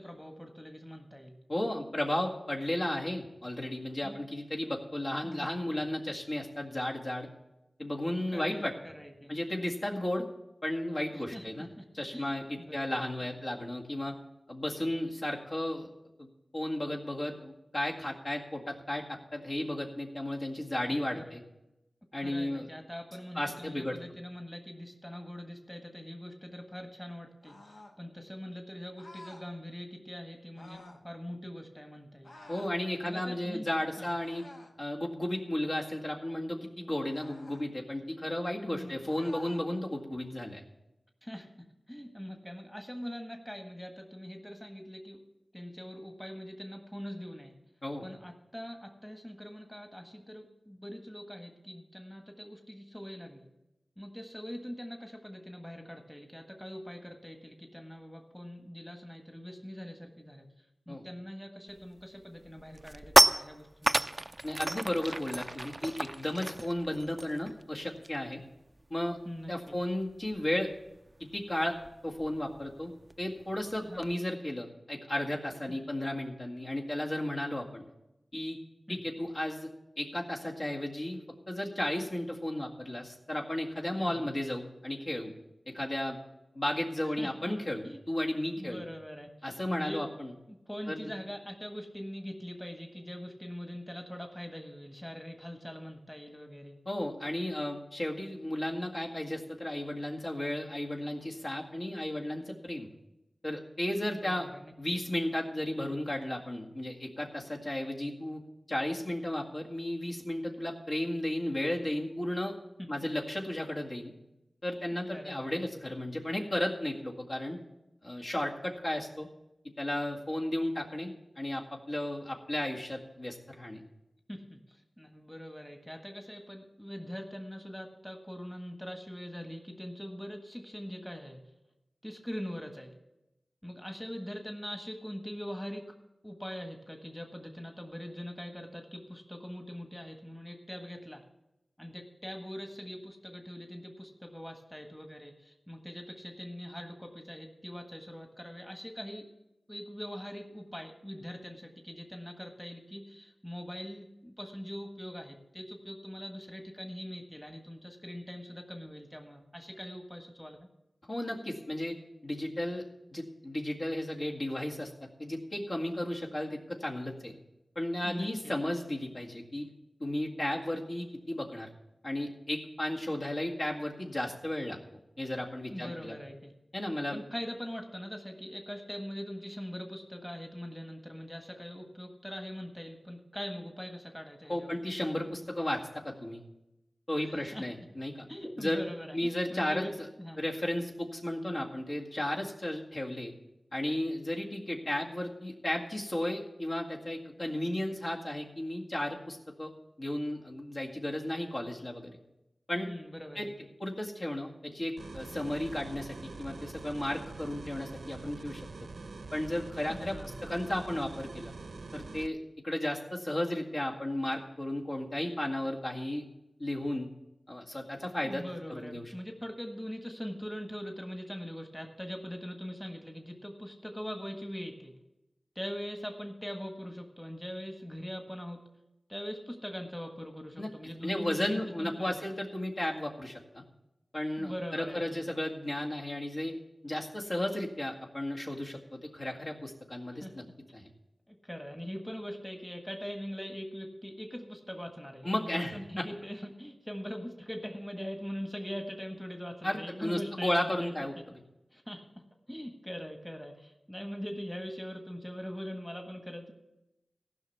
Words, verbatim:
प्रभाव पडतो लगेच म्हणता येईल. हो, प्रभाव पडलेला आहे ऑलरेडी. म्हणजे हं. आपण कितीतरी बघतो लहान-लहान मुलांना चष्मे असतात जाड-जाड. ते बघून खरं वाईट आहे, वाटतं. खरं आहे ते. म्हणजे ते दिसतात गोड, पण वाईट गोष्ट आहे ना. चष्मा इतक्या बरोबर लहान आहे. वयात लागणं किंवा बसून सारखं अ, फोन बघत-बघत काय खातायत, पोटात काय टाकतात हेही बघत नाहीत. त्यामुळे त्यांची जाडी खरं. वाढते खरं आहे. आणि म्हणजे आता आपण म्हणतो स्वास्थ्य तुम्ही ज्या बिघडतं. पद्धतीनं म्हणला, की दिसताना गोड दिसतायत. आता ही गोष्ट तर फार छान वाटते. पण तसं म्हणलं तर ह्या गोष्टीचं गांभीर्य किती आहे ते म्हणजे फार मोठी गोष्ट आहे म्हणता येईल. हो आणि पण एखादा आता म्हणजे तुम्ही जाडसा हां. आणि अ, गुबगुबीत मुलगा असेल, तर आपण म्हणतो किती गोड आहे ना, गुबगुबीत आहे. पण ती खरं वाईट गोष्ट आहे. फोन बघून-बघून तो गुबगुबीत झालाय. मग काय, मग अशा मुलांना काय म्हणजे आता तुम्ही हे तर सांगितलं, की त्यांच्यावर उपाय म्हणजे त्यांना फोनच देऊ नये. हो. पण आत्ता आत्ता या संक्रमण काळात अशी तर बरीच लोक आहेत, की त्यांना आता त्या गोष्टीची सवय लागली. मग त्या सवयीतून त्यांना कशा पद्धतीनं बाहेर काढता येईल, की आता काय उपाय करता येतील, की त्यांना बाबा फोन दिलाच नाही तर व्यसनी झाल्यासारखे झालेत. मग हो. त्यांना ह्या कशातून कशा पद्धतीनं बाहेर काढायचं त्यांना ह्या गोष्टींमधून? नाही, अगदी बरोबर बोललात तुम्ही, की एकदमच फोन बंद करणं अशक्य आहे. मग त्या नक्कीच. फोनची वेळ किती काळ तो फोन वापरतो, ते थोडंसं हां. कमी जर केलं, एक अर्ध्या तासांनी, हं, पंधरा मिनिटांनी आणि त्याला जर म्हणालो आपण, की हं. "ठीक आहे, तू आज एका तासाच्या ऐवजी फक्त जर चाळीस मिनिटं फोन वापरलास, तर आपण एखाद्या हां. मॉलमध्ये जाऊ आणि खेळू. एखाद्या बागेत जाऊ आणि आपण खेळू. तू आणि मी खेळू." बरोबर आहे. असं म्हणालो म्हणजे आपण, फोनची तर जागा अशा गोष्टींनी घेतली पाहिजे, की ज्या गोष्टींमधून त्याला थोडा फायदाही होईल. शारीरिक हालचाल म्हणता येईल वगैरे. हो आणि अ, शेवटी मुलांना काय पाहिजे असतं तर आई-वडिलांचा वेळ, आई-वडिलांची साथ आणि आई-वडिलांचं प्रेम. तर ते जर त्या बरोबर आहे. नक्कीच. वीस मिनिटात जरी भरून काढलं आपण, म्हणजे एका तासाच्या ऐवजी तू चाळीस मिनिटं वापर, मी वीस मिनिटं तुला प्रेम देईन, वेळ देईन, पूर्ण हं, माझं लक्ष तुझ्याकडे देईन. तर त्यांना तर ते खरं आहे. आवडेलच खरं म्हणजे. पण हे करत नाहीत लोकं कारण शॉर्टकट काय असतो, की त्याला फोन देऊन टाकणे आणि आपापलं आपल्या आयुष्यात व्यस्त राहणे. नाही बरोबर आहे, की आता कसं आहे पण विद्यार्थ्यांना सुद्धा आत्ता कोरोनानंतर अशी वेळ झाली, की त्यांचं बरंच शिक्षण जे काय आहे, ते स्क्रीनवरच आहे. मग अशा विद्यार्थ्यांना असे कोणते व्यावहारिक उपाय आहेत का, की ज्या पद्धतीनं आता बरेच जण काय करतात, की पुस्तकं मोठी-मोठी आहेत म्हणून एक टॅब घेतला आणि त्या टॅबवरच सगळी पुस्तकं ठेवलीत आणि ते पुस्तकं वाचतायत वगैरे. मग त्याच्यापेक्षा त्यांनी हार्ड कॉपीज आहेत ती वाचायला सुरुवात करावी. असे काही एक व्यावहारिक उपाय विद्यार्थ्यांसाठी, की जे त्यांना करता येईल, की मोबाईलपासून जे उपयोग आहेत, तेच उपयोग तुम्हाला दुसऱ्या ठिकाणीही मिळतील आणि तुमचा स्क्रीन टाईमसुद्धा कमी होईल त्यामुळं. असे काही उपाय सुचवाल का? हो, नक्कीच. म्हणजे डिजिटल जित डिजिटल हे सगळे डिव्हाइस असतात, ते जितके कमी करू शकाल तितकं चांगलंच आहे. पण त्याआधी नक्कीच. समज दिली पाहिजे, की तुम्ही टॅबवरती किती बघणार आणि एक पान शोधायलाही टॅबवरती जास्त वेळ लागतो. हे जर आपण विचार केलात. बरोबर आहे की. आहे ना, मला पण फायदा पण वाटतो ना तसा, की एकाच टॅबमध्ये तुमची शंभर पुस्तकं आहेत म्हणल्यानंतर म्हणजे असा काही उपयोग तर आहे म्हणता येईल. पण काय मग उपाय कसा काढायचा हो, ह्याच्यावर? पण ती शंभर पुस्तकं वाचता का तुम्ही? तोही प्रश्न आहे, नाही का? जर बरोबर आहे. मी जर म्हणजे वे चारच हां. रेफरन्स बुक्स म्हणतो ना आपण, ते चारच जर ठेवले आणि जरी ठीक आहे टॅबवरती टॅबची सोय किंवा त्याचा एक कन्व्हिनियन्स हाच आहे, की मी चार पुस्तकं घेऊन अ, जायची गरज नाही कॉलेजला वगैरे. पण हं, बरोबर ते आहे की. तिथपुरतंच ठेवणं, त्याची एक समरी काढण्यासाठी किंवा ते सगळं मार्क करून ठेवण्यासाठी आपण ठेवू शकतो. पण जर खऱ्या-खऱ्या बरोबर आहे. पुस्तकांचा आपण वापर केला, तर ते तिकडे जास्त सहजरित्या आपण मार्क करून कोणत्याही पानावर काहीही लिहून अ, स्वतःचा फायदाच बरोबर करून आहे. घेऊ शकतो. म्हणजे थोडक्यात दोन्हीचं संतुलन ठेवलं तर म्हणजे चांगली गोष्ट आहे. आत्ता ज्या पद्धतीनं तुम्ही सांगितलं, की जिथं पुस्तकं वागवायची वेळ येते, त्यावेळेस आपण टॅब वापरू शकतो आणि ज्यावेळेस घरी आपण आहोत, त्यावेळेस पुस्तकांचा वापर करू शकतो. नक्कीच. म्हणजे म्हणजे दोन्ही वजन गोष्टींचं नको संतुलन असेल तर तुम्ही टॅब वापरू शकता. पण बरोबर आहे खरं-खरं की. जे सगळं ज्ञान आहे आणि जे जास्त सहजरित्या आपण शोधू शकतो, ते खऱ्या-खऱ्या पुस्तकांमध्येच नक्कीच आहे. खरं आहे आणि ही पण गोष्ट आहे, की एका टायमिंगला एक व्यक्ती एकच पुस्तक वाचणार आहे. मग म्हणजे काय? असं नाही, की ते शंभर पुस्तकं टॅबमध्ये आहेत म्हणून सगळे ॲट अ टाईम थोडीच वाचणार आहे. ही अर्थात पण नुसतं गोष्ट आहे गोळा म्हणता करून काय येते की. उपयोग आहे? खरं आहे, खरं आहे. नाही म्हणजे ते ह्या विषयावर तुमच्याबरोबर बोलून मला पण खरंच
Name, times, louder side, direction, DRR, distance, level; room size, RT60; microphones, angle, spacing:
voice 1, 0.0-1.3 4.0-4.2 5.2-5.8 8.3-9.3 11.1-11.8 12.1-13.4 20.9-21.3 22.2-32.3 33.0-33.7 34.0-34.1 38.7-39.3 41.2-45.2 45.5-47.5 48.0-53.5 54.0-60.5 60.9-64.1 69.2-69.7 73.9-74.1 75.7-75.8 78.9-79.0 84.0-84.3 87.0-87.5 87.8-88.0 88.5-90.0 90.7-96.8 104.0-104.7 112.8-113.1 115.1-115.7 124.3-131.4 132.0-132.9 133.6-135.8 136.2-141.2 141.8-149.3 149.7-160.6 168.0-168.5 175.7-176.5 177.1-184.7 187.2-187.6 188.3-189.2 189.5-189.9 190.2-190.4 202.7-203.7 209.9-210.3 218.2-224.9 225.5-228.7 229.1-232.2 234.4-235.2 240.2-240.3 241.3-251.0 251.7-252.0 252.5-256.5, equal, 10° left, 3 dB, 1.6 m, -42 dB
voice 2, 1.5-7.3 7.8-8.7 9.3-10.3 10.6-11.7 11.9-14.1 14.5-15.9 16.2-16.3 16.5-21.4 22.1-22.7 23.3-24.0 32.5-34.4 34.8-40.6 47.8-48.0 60.9-61.0 64.4-68.4 68.9-69.2 69.5-70.7 71.3-71.8 72.0-72.9 73.2-77.8 78.3-78.6 78.9-79.7 80.0-81.2 81.5-85.3 85.7-86.2 86.5-88.8 89.4-90.3 90.9-91.1 96.9-102.9 103.4-104.5 104.8-108.4 108.7-112.5 112.9-114.1 114.6-117.6 118.0-119.3 119.8-123.8 161.1-161.9 162.2-162.8 163.1-164.9 165.2-167.3 167.8-169.7 170.0-171.7 172.0-174.8 175.2-176.1 176.7-177.2 184.5-186.4 187.1-188.3 188.6-188.8 189.1-189.8 190.4-193.3 193.7-199.7 200.0-202.1 202.7-202.9 203.4-203.5 203.8-208.6 209.3-210.2 210.4-211.5 211.9-212.4 212.6-216.2 216.6-217.1 217.5-218.4 218.7-219.1 230.6-230.7 231.0-233.6 234.1-236.5 236.8-240.4 240.7-240.9 245.2-246.0 249.6-251.1, left 1 dB, 60° left, -2 dB, 2.0 m, -34 dB
Young Male Screams, 27.4-28.0 29.0-29.5 30.5-31.0 32.2-32.8 34.2-34.8 37.1-37.7 39.1-39.7, left 1 dB, 80° left, 1.3 m, -50 dB
sound 1, 61.8-62.0 62.4-68.3 68.6-68.8 69.1-74.1, right 2 dB, 35° right, 0.4 m, -31 dB
sound 2, 205.0-212.3, right 3 dB, 90° right, 0.7 m, -45 dB
15.0 x 6.0 x 7.1 m, 0.93 s
cardioid pair, 45°, 0 cm